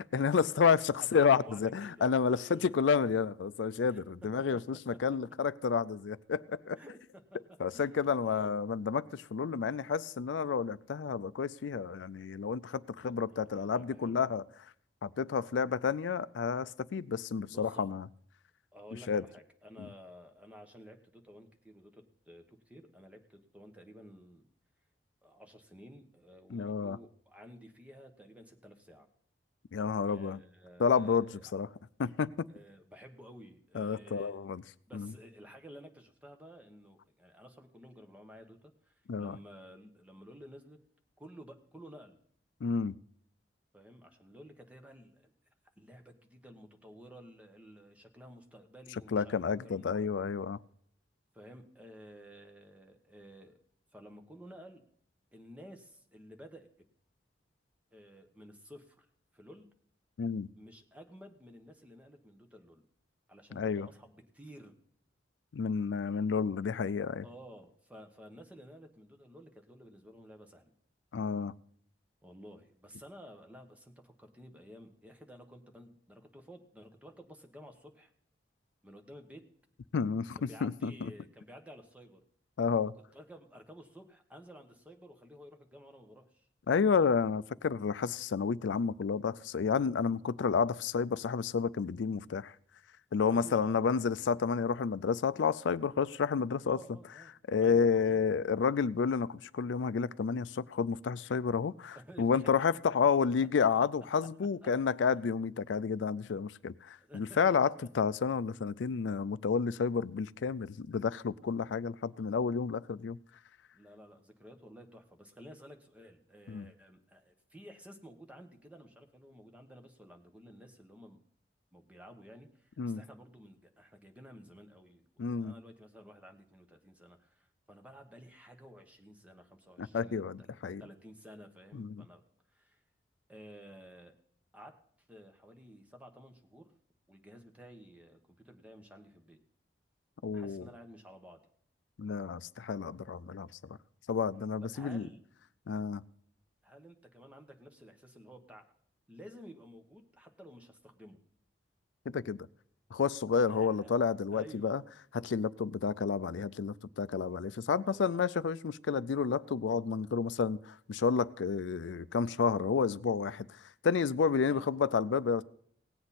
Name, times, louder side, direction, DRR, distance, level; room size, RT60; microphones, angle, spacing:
voice 1, 0.1-6.8 7.6-14.4 15.0-18.1 19.1-19.2 26.5-27.0 29.7-30.4 30.8-31.7 32.0-32.5 33.7-34.6 34.9-35.1 39.1-39.3 42.6-42.9 49.1-50.6 60.2-60.5 63.5-63.9 65.5-67.2 71.1-71.5 79.9-80.9 82.6-82.9 86.7-92.5 93.1-96.8 97.5-113.2 116.5-116.7 122.8-123.0 125.2-125.5 129.8-130.8 131.7-132.0 140.2-140.6 142.0-143.5 144.1-145.1 145.7-146.0 152.1-152.5 152.9-154.8 155.1-160.6 160.9-163.5 163.8-165.4, left 6 dB, 85° left, 18 dB, 0.4 m, -30 dB
voice 2, 1.0-2.7 3.8-4.0 4.4-4.5 4.9-5.0 6.7-7.4 7.7-8.6 13.0-14.3 17.5-17.9 18.7-24.4 25.2-29.1 30.0-31.5 32.5-34.4 34.9-40.8 41.2-42.2 43.7-45.3 45.8-50.1 51.3-53.6 53.9-54.8 55.3-56.7 57.9-59.1 59.3-59.7 60.6-62.9 63.3-64.7 67.2-70.7 72.2-78.1 78.8-79.5 80.3-82.2 83.1-86.5 93.3-93.8 96.7-98.2 101.9-102.6 107.0-107.4 113.7-121.2 121.7-132.2 132.5-132.8 133.3-134.1 134.5-134.8 135.1-136.7 137.1-139.4 140.3-141.4 144.6-145.3 146.6-148.7 149.1-151.2 153.3-154.0 154.3-154.8 157.8-158.2 164.4-164.7, equal, 10° right, 5 dB, 1.1 m, -53 dB
18.0 x 7.9 x 4.2 m, 0.62 s
head